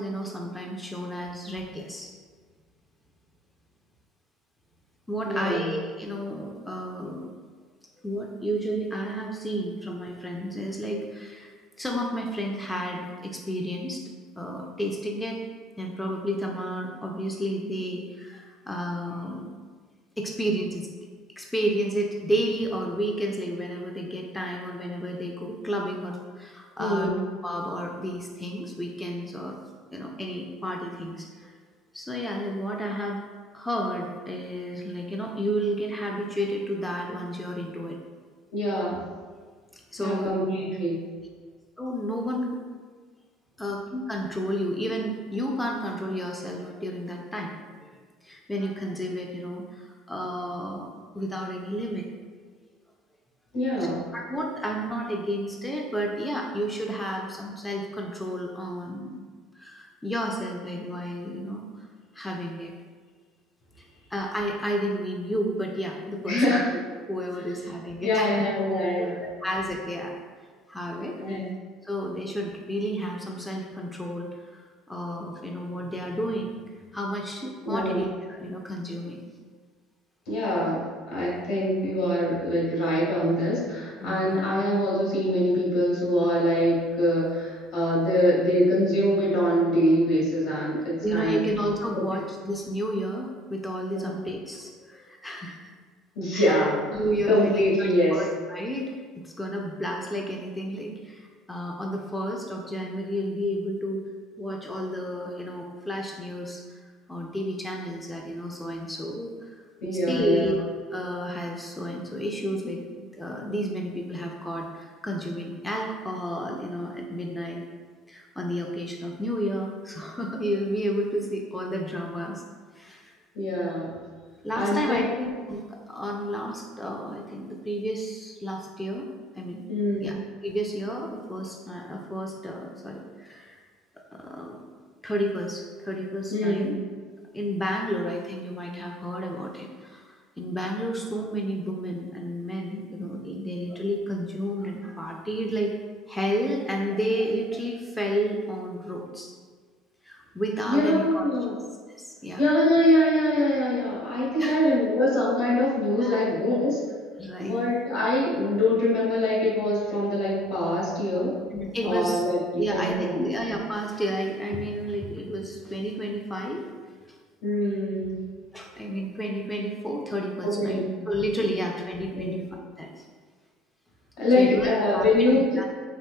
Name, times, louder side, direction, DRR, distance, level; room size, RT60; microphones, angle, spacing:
voice 1, 0.0-2.1 5.1-7.3 8.0-11.5 11.8-14.0 14.4-15.4 15.8-19.5 20.2-20.9 21.4-27.1 27.4-29.6 29.9-31.5 31.9-33.2 33.5-38.0 39.7-40.3 41.8-42.6 43.6-47.9 48.2-52.1 54.1-59.2 59.6-61.9 62.1-62.7 64.1-66.6 67.0-68.4 69.0-69.1 69.4-70.2 70.7-71.2 71.8-76.6 76.9-79.2 84.0-84.4 91.0-95.7 96.3-96.6 96.9-104.0 104.4-106.6 107.1-109.6 109.9-110.6 110.9-117.6 118.1-122.4 122.7-123.1 124.4-129.1 129.3-129.6 130.0-130.2 130.4-133.6 134.1-134.6 135.0-136.7 137.3-145.7 146.1-149.3 150.0-151.3 152.2-152.4 154.4-154.6 155.9-156.2 157.2-157.6 161.5-162.2 162.6-166.7 167.1-167.2 168.5-170.8 171.1-173.0 174.3-175.6, equal, 10° left, 0 dB, 0.4 m, -31 dB
voice 2, 5.2-5.7 26.8-27.2 38.5-39.0 40.0-41.0 53.5-54.0 66.3-66.7 68.0-69.2 71.2-71.4 77.6-78.0 80.3-80.8 81.1-91.5 91.9-92.0 93.9-94.1 96.1-98.2 109.8-110.5 123.3-123.9 124.5-125.0 129.7-130.1 136.3-136.8 150.6-151.6 152.4-156.8 157.4-161.3 161.8-163.3 167.4-168.2 170.4-170.9 171.4-171.5 172.1-172.4 174.2-175.5, left 1 dB, 70° left, -5 dB, 1.5 m, -24 dB
4.2 x 2.8 x 2.2 m, 1.5 s
supercardioid pair, 90°, 0 cm